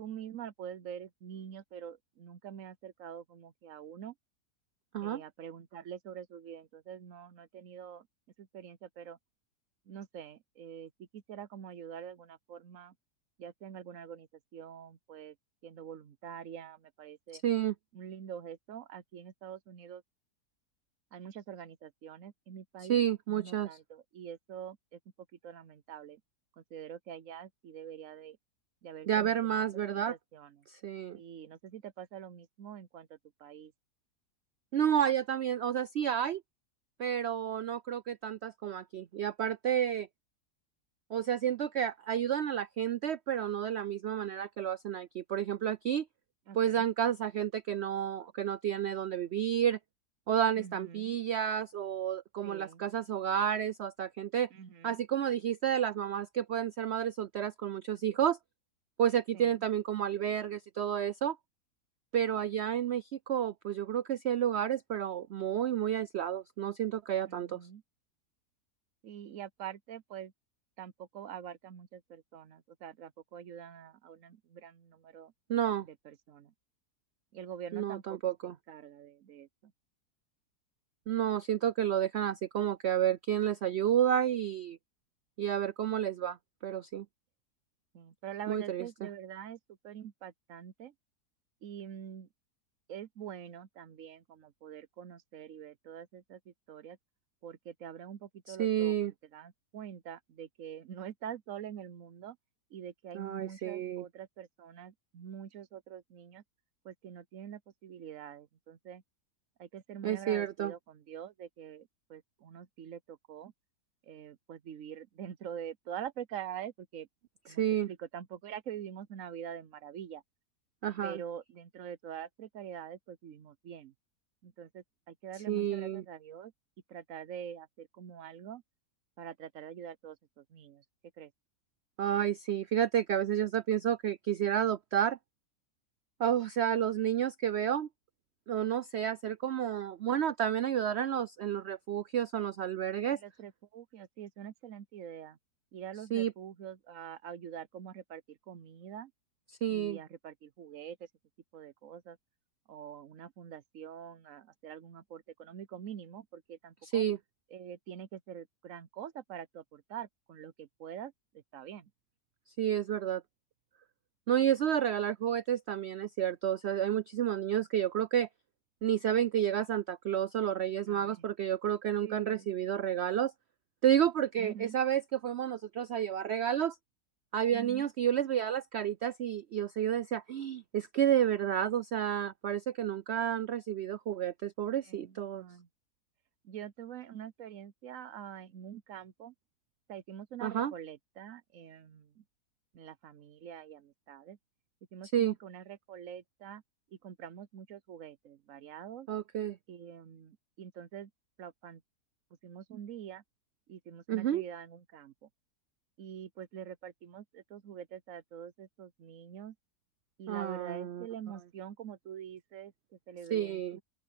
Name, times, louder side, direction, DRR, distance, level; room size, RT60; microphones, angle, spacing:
voice 1, 0.0-4.1 5.0-8.1 8.4-9.2 9.9-12.9 13.4-15.4 15.6-17.4 17.9-20.0 21.1-23.0 23.3-25.0 25.4-26.2 26.6-28.4 28.8-30.7 31.1-33.7 46.5-46.9 50.6-51.2 52.4-52.8 54.5-55.0 59.3-59.6 67.2-67.8 69.0-70.3 70.8-75.3 75.9-76.5 77.3-79.7 87.9-89.6 89.8-90.9 91.6-92.3 92.9-97.0 97.4-102.4 102.7-106.4 106.8-109.0 109.6-113.5 114.0-117.1 117.4-120.2 121.0-123.9 124.4-126.5 126.9-128.6 129.2-130.8 131.2-131.3 143.1-145.4 145.7-149.1 149.7-151.1 151.5-152.2 152.7-157.1 157.5-161.9 170.8-171.2 172.0-172.5 174.4-174.8 177.5-177.9 184.8-185.7 186.4-189.3 189.9-192.2 192.7-194.4 194.9-196.6 196.9-199.1 199.7-201.1 201.4-201.8 202.4-203.2 203.7-205.3 206.0-209.5 210.2-213.8, right 9 dB, 60° right, 1.1 m, -45 dB
voice 2, 17.4-17.7 22.9-23.7 29.1-30.1 30.7-31.2 34.7-36.4 37.0-40.1 41.1-46.0 46.5-49.8 50.3-54.5 54.8-58.4 59.0-61.4 62.1-67.6 75.5-75.9 77.7-78.5 81.1-84.8 85.4-86.4 86.6-87.1 88.5-88.8 98.5-99.1 103.1-104.0 110.0-110.7 117.6-117.9 120.8-121.2 125.5-126.0 132.0-135.2 136.2-137.9 138.5-143.2 146.1-146.3 149.6-150.0 156.8-157.2 162.6-163.2 164.3-168.3 168.8-173.3 173.8-176.8 177.3-185.5 190.4-190.7 195.1-195.3 199.1-199.6 204.1-204.4 210.3-211.1 213.3-213.8, right 10 dB, 85° right, 0.5 m, -30 dB
open air
omnidirectional pair, 1.7 m